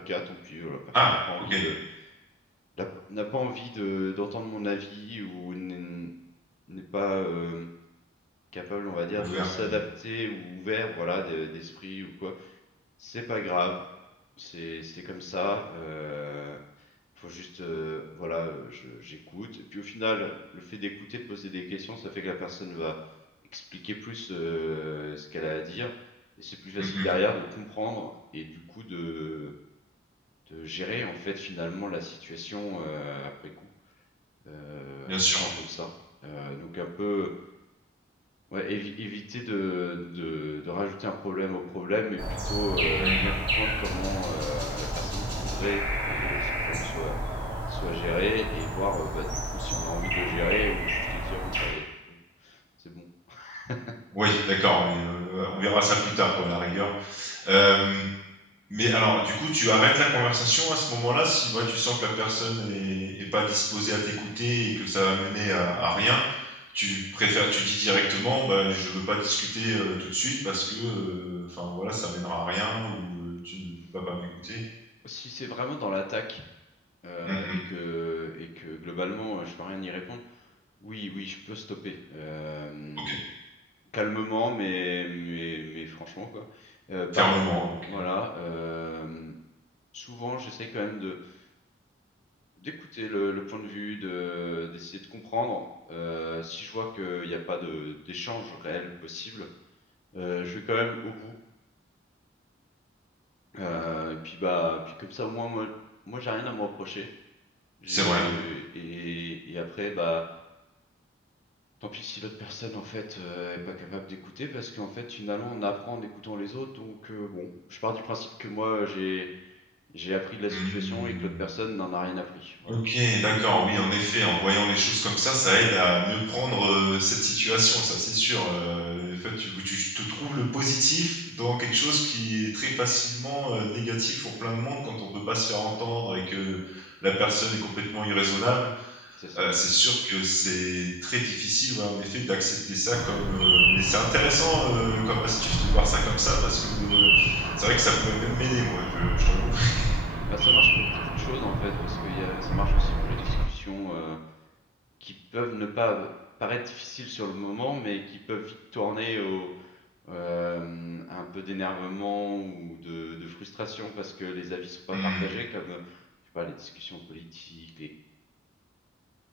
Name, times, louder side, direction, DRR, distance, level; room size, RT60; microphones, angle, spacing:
voice 1, 0.0-1.0 1.3-1.7 2.8-6.1 6.7-7.7 8.5-12.5 13.0-13.8 14.4-16.6 17.2-22.9 23.5-25.9 26.4-29.5 30.5-33.5 34.4-35.9 36.2-37.3 38.5-47.1 47.7-52.2 52.4-52.6 52.8-53.9 75.0-76.4 77.0-80.2 80.8-83.2 83.9-87.2 87.9-89.3 89.9-91.4 92.6-99.5 100.1-101.3 103.5-105.7 106.1-107.1 107.8-110.2 111.8-119.5 119.9-122.8 123.2-123.5 139.2-139.4 150.3-154.2 155.0-156.1 156.4-159.8 160.1-166.0 166.3-167.9, left 2 dB, 40° left, 3 dB, 0.6 m, -33 dB
voice 2, 9.2-9.7 26.8-27.1 35.1-35.5 43.0-43.2 54.1-58.1 58.7-74.6 77.2-77.6 83.0-83.2 87.1-88.0 107.9-108.4 120.5-121.4 122.7-150.0 164.9-165.2, equal, 10° right, -6 dB, 1.6 m, -26 dB
sound 1, 42.2-51.7, equal, 30° right, 2.5 m, -30 dB
Bird vocalization bird call bird song, 142.9-153.4, right 3 dB, 50° right, 0.6 m, -25 dB
10.5 x 4.1 x 3.0 m, 0.96 s
head